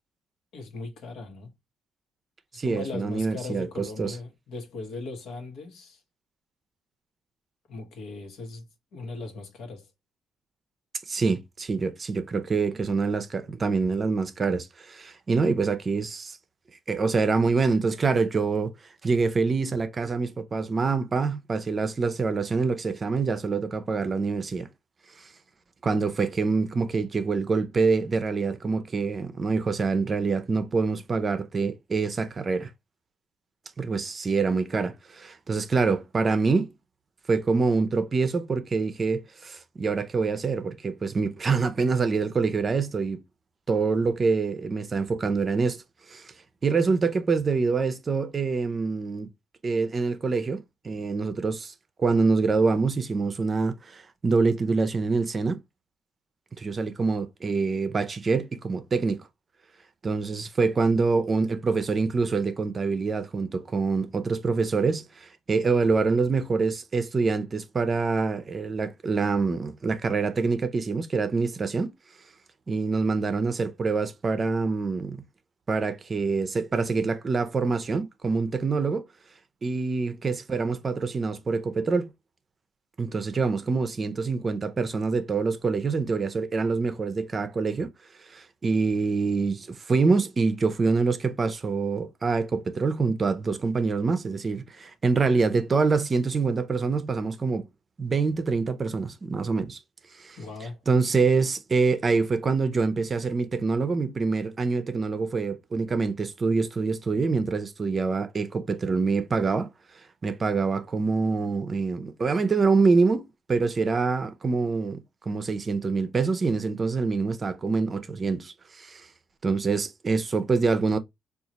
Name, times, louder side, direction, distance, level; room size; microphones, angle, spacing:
voice 1, 0.5-1.5 2.5-6.0 7.7-9.9 100.4-100.8, left 3 dB, 80° left, 1.0 m, -38 dB
voice 2, 2.6-4.2 11.1-16.4 16.9-18.7 19.0-24.7 25.8-32.7 33.8-36.7 37.3-43.2 43.7-45.8 46.1-46.3 46.6-49.3 49.6-51.7 52.0-55.6 56.6-59.2 60.0-71.9 72.7-75.2 75.7-79.0 79.6-82.1 83.0-87.9 88.3-97.7 98.0-99.8 100.2-100.4 100.9-109.7 110.2-115.0 115.3-119.1 119.4-121.0, right 4 dB, 35° right, 0.5 m, -25 dB
3.8 x 2.4 x 2.9 m
cardioid pair, 90°, 0 cm